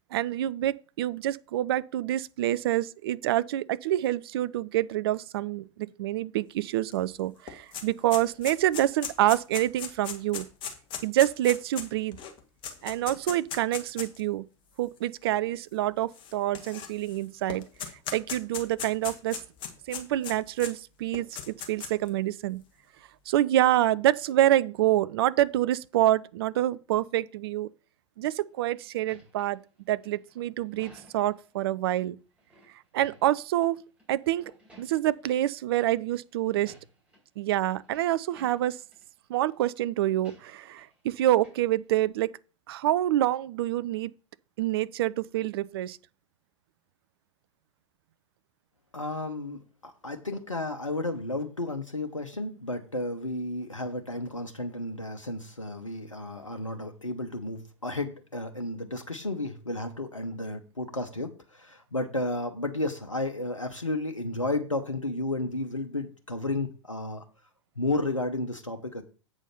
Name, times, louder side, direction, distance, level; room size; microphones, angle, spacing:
voice 1, 0.1-10.5 11.0-12.2 12.8-14.4 14.8-17.6 18.1-19.4 19.9-22.6 23.3-27.7 28.2-29.6 29.9-32.2 32.9-33.8 34.1-34.5 34.8-36.7 37.4-38.8 39.3-42.3 42.7-44.1 44.6-46.0, right 14 dB, 50° right, 0.5 m, -27 dB
sound 1, 6.9-7.0 7.3-14.2 15.0-15.1 16.1-17.2 17.5-20.7 21.1-22.1, left 7 dB, 30° left, 1.5 m, -37 dB
sound 2, 28.4-31.5 32.4-33.7 34.0-35.2 35.8-36.2 36.5-37.2 37.6-39.1 39.3-39.7 40.2-41.0 41.3-42.1, equal, 5° right, 3.8 m, -57 dB
voice 2, 48.9-67.2 67.8-69.0, left 2 dB, 90° left, 0.9 m, -32 dB
8.1 x 5.0 x 5.8 m
figure-of-eight pair, 90°, 16 cm